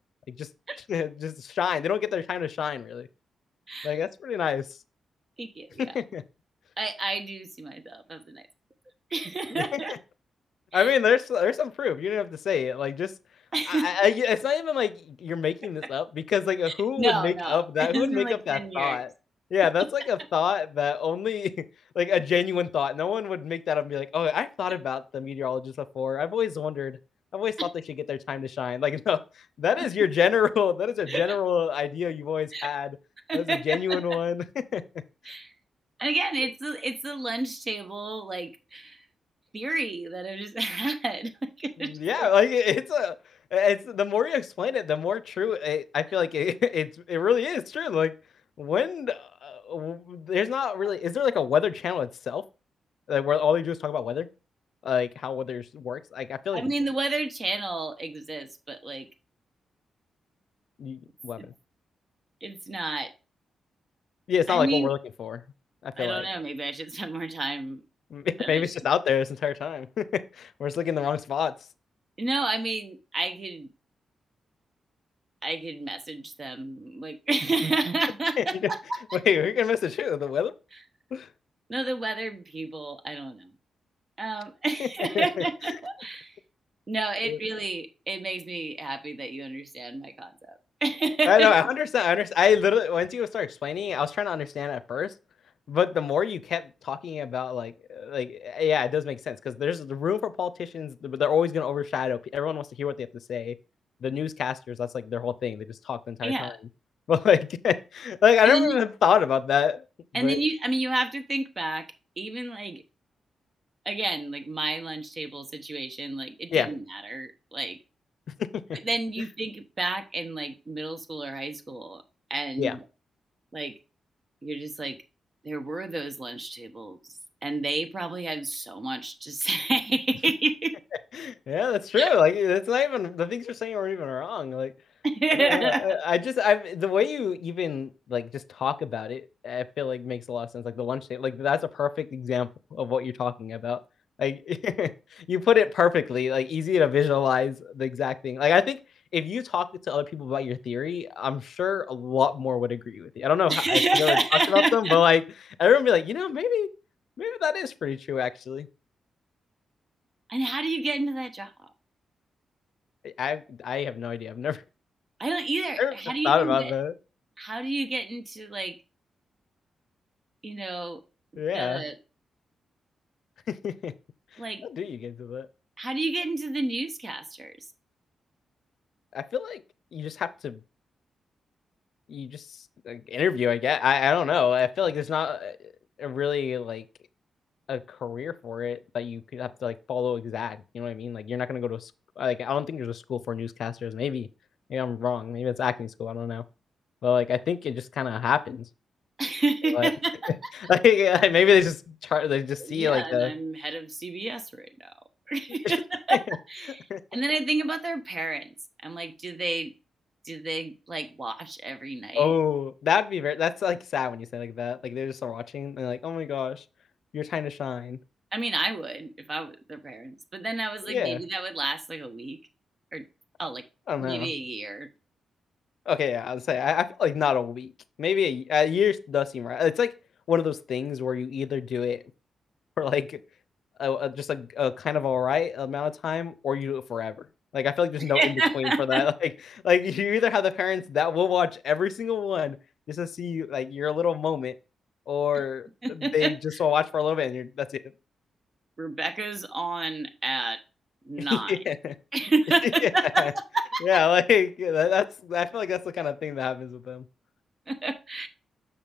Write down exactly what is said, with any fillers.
Like, just just shine. They don't get their time to shine, really. Like, that's pretty nice. Thank you, yeah. I I do see myself as a nice I mean, there's there's some proof. You don't have to say it. Like, just I, I, it's not even like you're making this up because, like, who no, would make no. up that? Who would make like up that thought? Years. Yeah, that's like a thought that only, like, a genuine thought. No one would make that up and be like, oh, I've thought about the meteorologists before. I've always wondered. I've always thought they should get their time to shine. Like, no, that is your general, that is a general idea you've always had. That's a genuine one. And again, it's a, it's a lunch table, like, theory that I just had. Yeah, like, it's a, it's, the more you explain it, the more true it, I feel like it, it's, it really is true. Like, when, uh, there's not really, is there like a weather channel itself? Like, where all they do is talk about weather? Like, how weather works? Like, I feel like... I mean, the Weather Channel exists, but, like... What? It's, it's not... Yeah, it's not I like mean, what we're looking for. I feel I don't like. know. Maybe I should spend more time... Maybe it's just out there this entire time. We're just looking in the wrong spots. No, I mean, I could... I could message them, like... Wait, we can message who? The weather? No, the weather people. I don't know. Um, no, it really, it makes me happy that you understand my concept. I know, I understand, I understand. I literally, once you start explaining it, I was trying to understand at first, but the more you kept talking about, like, like, yeah, it does make sense, because there's the room for politicians, but they're always going to overshadow. Everyone wants to hear what they have to say. The newscasters, that's like their whole thing. They just talk the entire yeah. time. But like, like I never even thought about that. And but... then you, I mean, you have to think back, even like, again, like my lunch table situation, like it yeah. didn't matter. Like, then you think back in like middle school or high school, and yeah. like you're just like, there were those lunch tables, and they probably had so much to say. Yeah, that's true. Like, it's not even the things you're saying aren't even wrong. Like, I, I just, I the way you even like just talk about it, I feel like makes a lot of sense. Like the lunch table, like that's a perfect example of what you're talking about. Like, you put it perfectly, like easy to visualize the exact thing. Like, I think if you talk to other people about your theory, I'm sure a lot more would agree with you. I don't know how I never talked about them, but like everyone be like, you know, maybe, maybe that is pretty true, actually. And how do you get into that job? I I have no idea. I've never. I don't either. I how do you thought about get, that? How do you get into like, you know? Yeah. Uh, like. How do you get into that? How do you get into the newscasters? I feel like you just have to. You just like, interview. I guess I I don't know. I feel like there's not a really like. a career for it that you could have to like follow exact, you know what I mean? Like you're not gonna go to a, like I don't think there's a school for newscasters. Maybe, maybe I'm wrong. Maybe it's acting school. I don't know. But like I think it just kind of happens. like, like yeah, maybe they just try. They just see yeah, like the. I'm head of C B S right now. And then I think about their parents. I'm like, do they, do they like watch every night? Oh, that'd be very. That's like sad when you say like that. Like they're just watching and they're like, oh my gosh. Your time to shine. I mean, I would if I was their parents, but then I was like, yeah. maybe that would last like a week or oh, like maybe a year. Okay, yeah, I'd say I, I feel like not a week, maybe a, a year does seem right. It's like one of those things where you either do it for like a, a, just like a kind of alright amount of time, or you do it forever. Like I feel like there's no in between for that. Like, like you either have the parents that will watch every single one just to see like your little moment. Or they just will watch for a little bit and you're, that's it. Rebecca's on at nine. yeah. yeah. yeah, like that's. I feel like that's the kind of thing that happens with them.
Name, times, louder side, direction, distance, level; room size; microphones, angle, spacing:
voice 1, 0.9-3.1 3.8-4.6 5.8-6.2 9.5-9.8 10.7-13.1 13.7-19.1 19.5-21.6 22.0-27.0 27.3-27.7 28.1-29.2 29.6-33.0 33.3-34.8 41.8-43.1 43.5-48.1 48.6-52.4 53.1-54.3 54.8-56.6 60.8-61.4 64.3-65.4 65.8-66.3 68.1-71.5 78.4-78.7 79.1-80.5 81.1-81.3 84.8-84.9 85.1-85.4 87.2-87.4 91.3-95.1 95.7-103.5 104.0-106.6 107.1-109.8 110.1-110.4 116.5-116.7 118.4-118.8 122.6-122.8 131.1-134.7 135.4-143.8 144.2-148.8 149.1-156.7 157.2-158.7 163.0-164.6 165.8-165.9 166.2-166.9 171.4-171.8 173.5-173.9 174.6-175.5 179.1-179.6 179.9-180.6 182.1-182.5 182.8-185.6 186.0-186.8 187.7-191.9 192.2-194.3 194.7-196.4 197.0-198.6 199.7-199.9 200.5-203.3 205.6-205.7 206.1-206.2 206.6-207.0 212.1-216.6 217.1-218.0 220.9-221.2 223.9-224.3 225.9-227.7 228.0-229.9 230.3-232.0 232.8-233.2 233.8-237.2 237.5-242.6 242.9-244.6 245.1-246.3 246.6-247.8 251.2-251.9 252.8-252.9 253.2-253.3 253.8-257.0, left 8 dB, 70° left, 0.5 m, -26 dB
voice 2, 3.7-4.0 5.4-5.9 6.8-8.4 9.1-9.9 10.7-10.9 13.5-13.9 16.7-19.0 27.6-27.7 29.8-29.9 31.1-31.4 32.5-32.7 33.3-34.0 35.2-35.5 36.0-39.0 39.5-42.3 56.5-59.1 62.4-63.1 64.5-64.9 66.0-67.8 68.4-68.7 72.2-73.7 75.4-79.0 81.7-83.5 84.2-86.4 86.9-91.5 106.2-106.5 108.4-108.7 110.1-111.8 112.2-112.8 113.8-117.8 118.8-122.0 122.3-122.8 123.5-123.7 124.4-125.0 125.4-127.0 127.4-130.7 132.0-132.1 135.0-135.8 153.5-155.0 160.3-161.5 165.2-166.7 167.4-168.7 170.4-171.0 171.5-172.0 174.4-174.6 175.8-177.5 199.2-200.3 202.6-204.9 205.3-206.2 206.5-208.5 208.8-209.7 210.2-212.3 218.3-222.4 222.9-223.0 223.4-223.6 224.0-224.9 238.0-239.0 245.3-245.4 245.8-246.3 248.8-250.6 251.0-251.6 252.1-253.8 257.7-258.3, right 2 dB, 30° right, 1.0 m, -30 dB
6.8 x 5.7 x 3.5 m
wide cardioid pair, 125°, 0 cm